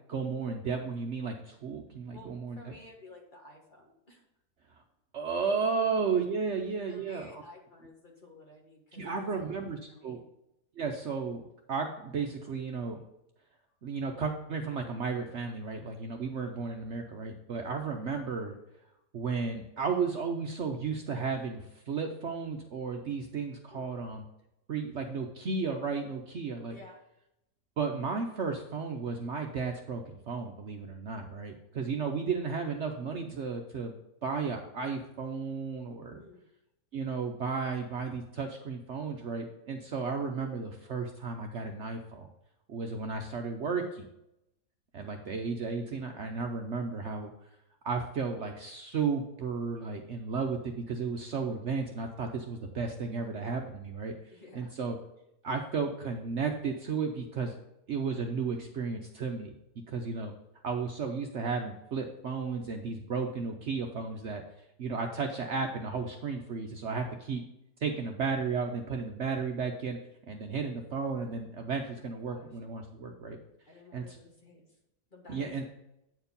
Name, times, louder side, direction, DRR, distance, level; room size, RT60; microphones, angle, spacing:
voice 1, 0.1-2.6 5.1-7.4 8.9-10.2 10.8-11.4 11.7-13.0 13.8-18.6 19.1-24.2 24.7-26.8 27.8-33.9 34.2-36.2 36.9-42.3 42.7-44.1 44.9-47.3 47.8-54.1 54.5-55.0 55.4-57.5 57.9-59.5 59.9-60.3 60.6-64.4 64.8-67.4 67.8-70.0 70.3-73.4 73.9-74.0 75.3-75.6, right 5 dB, 55° right, 3 dB, 0.9 m, -34 dB
voice 2, 2.1-4.2 5.3-5.7 6.9-10.2 23.7-24.0 26.7-27.0 36.2-36.4 54.3-54.8 71.9-72.5 73.7-74.8 75.1-75.6, left 2 dB, 30° left, -1 dB, 1.7 m, -53 dB
8.6 x 4.6 x 5.3 m, 0.84 s
omnidirectional pair, 1.6 m